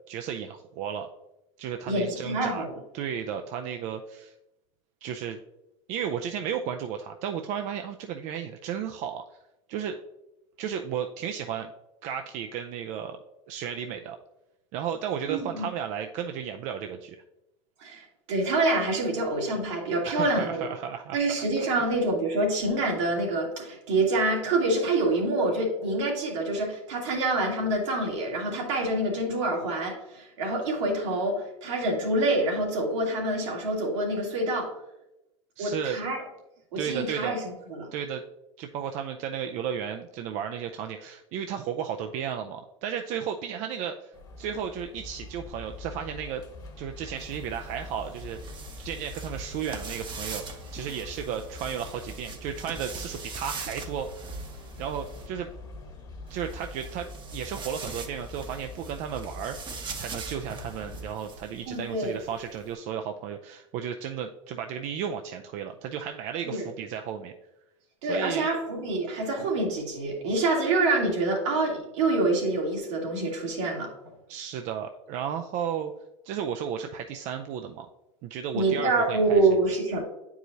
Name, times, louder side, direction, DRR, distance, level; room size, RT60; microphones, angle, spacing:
voice 1, 0.1-1.1 1.6-2.6 2.9-4.3 5.0-5.4 5.9-9.2 9.7-10.0 10.6-11.7 12.0-13.2 13.5-14.2 14.7-17.2 20.0-21.2 21.6-21.9 35.6-36.0 36.8-37.4 37.9-38.2 38.6-46.4 46.8-48.4 48.8-54.4 54.8-55.5 56.3-57.1 57.3-59.6 59.9-67.3 68.1-68.5 74.3-75.9 76.2-77.9 78.2-79.4, right 8 dB, 55° right, 5 dB, 0.5 m, -34 dB
voice 2, 1.9-2.8 15.3-15.7 17.8-20.6 21.1-34.7 35.6-36.2 36.7-37.4 37.7-37.9 61.7-62.2 66.4-66.7 68.0-73.9 78.5-80.0, right 2 dB, 85° right, -2 dB, 2.1 m, -26 dB
sound 1, 44.1-61.1, left 2 dB, 25° left, 1.2 m, -43 dB
sound 2, 47.2-55.3 56.3-62.7, right 5 dB, 30° right, 0.8 m, -42 dB
8.7 x 4.8 x 2.7 m, 0.90 s
supercardioid pair, 110°, 15 cm